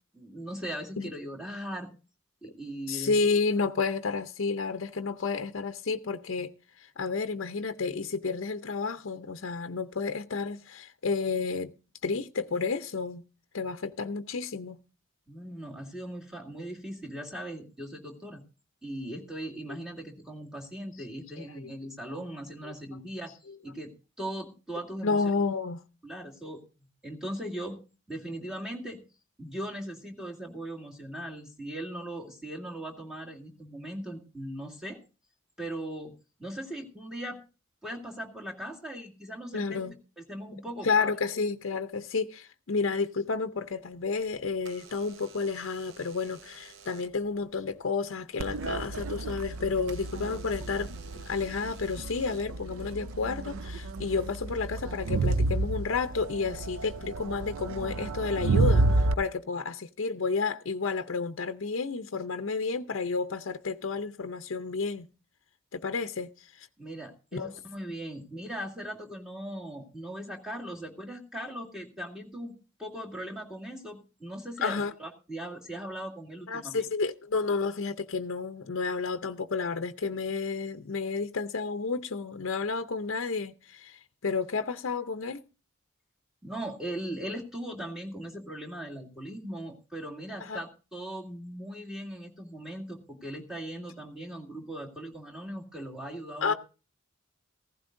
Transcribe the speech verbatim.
no sé, a veces quiero llorar y, y Sí, no puedes estar así, la verdad es que no puedes estar así porque, a ver, imagínate, y si pierdes el trabajo, o sea, no puedes estar eh, triste por eso, te va a afectar muchísimo. no, no, no, ha sido muy, fa- muy difícil, ya sabes, yo soy doctora y estoy, imagínate que estés con un paciente y estés en, en el salón haciendo una cirugía y que todo, todas tus emociones No, musculares. So, entonces yo definitivamente yo necesito ese apoyo emocional. Si él no lo, si él no lo va a tomar en estos momentos, no sé, pero no sé si un día puedas pasar por la casa y quizás nos sentemos, claro. conversemos un poco. Claro que sí, claro que sí. Mira, discúlpame porque tal vez eh, he estado un poco alejada, pero bueno, también tengo un montón de cosas aquí en la casa, tú sabes, pero discúlpame por estar alejada, pero sí, a ver, pongámonos de acuerdo y yo paso por la casa para que platiquemos un rato y así te explico más de cómo es esto de la ayuda para que puedas asistir. Voy a igual a preguntar bien, informarme bien para yo pasarte toda la información bien. ¿Te parece? Mira, eso No. está muy bien. Mira, hace rato que no, no ves a Carlos. ¿Te acuerdas, Carlos, que también tuvo un poco de problema con eso? No sé si, has- si Ajá. lo has si has- si has hablado con él Ah, sí, sí. últimamente. No, no, no, fíjate que no, no he hablado tampoco. La verdad es que me, me he distanciado mucho. No he hablado con nadie. Pero ¿qué ha pasado con él? No, él, él estuvo también con ese problema del alcoholismo, pero mira, Ajá. está todo muy bien en estos momentos porque él está yendo también a un grupo de alcohólicos anónimos que lo ha ayudado. Ah,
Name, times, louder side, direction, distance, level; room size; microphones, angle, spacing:
voice 1, 0.1-1.9 2.4-3.2 15.3-18.4 18.8-23.3 23.6-23.9 24.2-25.2 26.0-26.6 27.0-27.8 28.1-29.0 29.4-35.0 35.6-36.1 36.4-37.4 37.8-41.2 66.8-72.5 72.8-76.9 86.4-96.5, right 1 dB, 5° right, 2.1 m, -39 dB
voice 2, 2.9-6.5 6.8-11.7 12.0-13.2 13.5-14.8 21.4-21.7 22.6-22.7 23.5-23.6 25.0-25.8 39.5-39.9 40.8-50.9 51.2-65.1 65.7-66.7 67.3-67.5 74.6-74.9 76.5-85.4 90.4-90.6 96.4-96.5, left 4 dB, 65° left, 0.6 m, -31 dB
Door / Alarm, 43.9-53.1, right 4 dB, 60° right, 0.8 m, -48 dB
Crowd, 48.4-59.1, right 3 dB, 85° right, 0.5 m, -30 dB
15.5 x 15.0 x 2.6 m
head